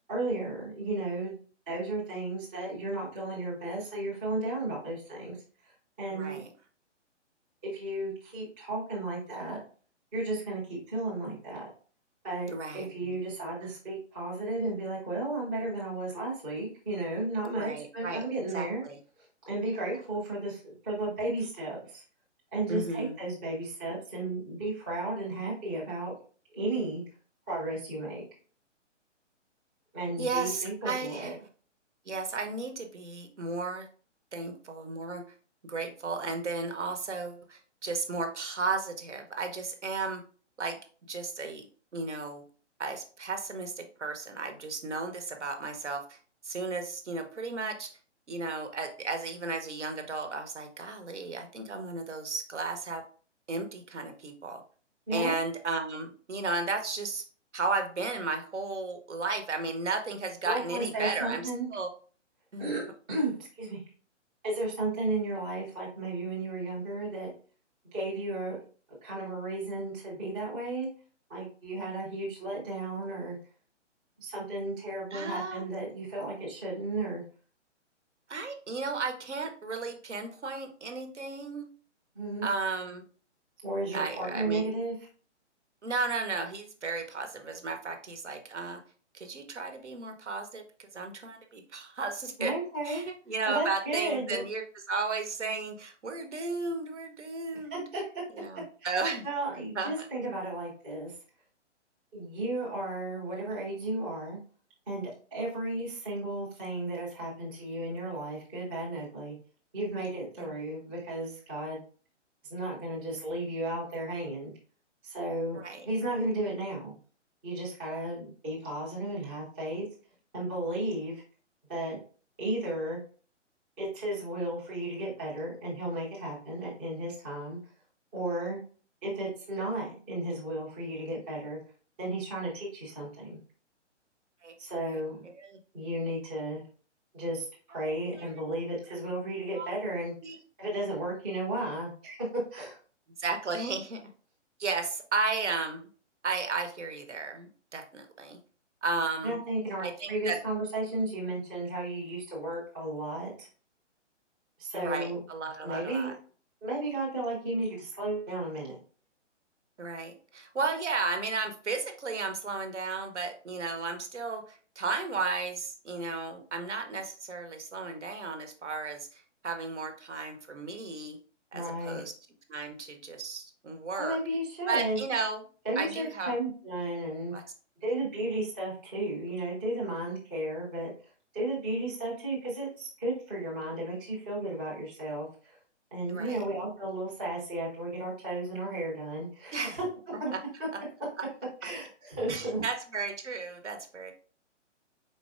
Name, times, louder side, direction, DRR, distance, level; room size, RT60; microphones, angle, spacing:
voice 1, 0.1-1.4 1.7-5.4 5.6-5.7 6.0-6.4 7.6-9.6 10.1-11.6 12.2-18.8 19.5-22.0 22.5-26.1 26.5-27.0 27.5-28.2 29.9-31.3 55.1-55.4 60.4-61.7 62.6-63.8 64.4-67.3 67.9-68.6 69.0-70.9 71.3-73.4 74.2-77.2 82.1-82.5 83.6-85.1 92.4-93.1 93.5-94.4 97.7-98.0 98.8-99.0 99.2-101.1 102.1-104.4 104.9-109.3 109.7-111.8 112.5-114.5 115.0-116.9 117.4-119.9 120.3-121.2 121.7-122.0 122.4-123.0 123.8-127.6 128.1-128.6 129.0-131.6 132.0-133.4 134.6-135.2 135.7-136.6 137.1-140.1 140.6-142.8 149.2-153.5 154.6-155.2 155.6-156.1 156.6-158.8 171.5-172.0 174.0-175.0 175.6-177.3 177.8-180.9 181.3-185.6 185.9-189.8 190.2-190.4 191.6-192.6, right 2 dB, 10° right, -6 dB, 0.5 m, -34 dB
voice 2, 6.1-6.5 12.5-13.2 17.6-18.3 18.5-19.0 22.7-23.2 30.2-31.3 32.1-33.9 34.3-35.2 35.6-40.2 40.6-40.8 41.1-41.6 41.9-42.4 42.8-46.2 46.4-47.9 48.3-53.0 53.5-54.6 55.1-57.2 57.5-61.4 61.7-61.9 62.5-62.7 75.1-75.6 78.3-81.6 82.4-83.0 83.9-84.6 85.8-88.8 89.1-92.5 92.8-97.8 98.4-99.2 99.7-100.1 110.4-110.5 115.5-115.9 134.4-134.5 135.2-135.5 137.8-138.3 139.6-139.7 140.2-140.4 143.2-144.0 144.6-145.9 146.2-148.4 148.8-149.4 149.8-150.4 154.7-156.1 159.8-171.2 171.5-172.1 172.5-174.2 174.7-175.4 175.8-176.3 177.3-177.4 186.1-186.4 189.5-189.8 192.3-194.1, right 4 dB, 70° right, 6 dB, 0.9 m, -34 dB
4.3 x 3.9 x 2.4 m, 0.41 s
figure-of-eight pair, 135°, 36 cm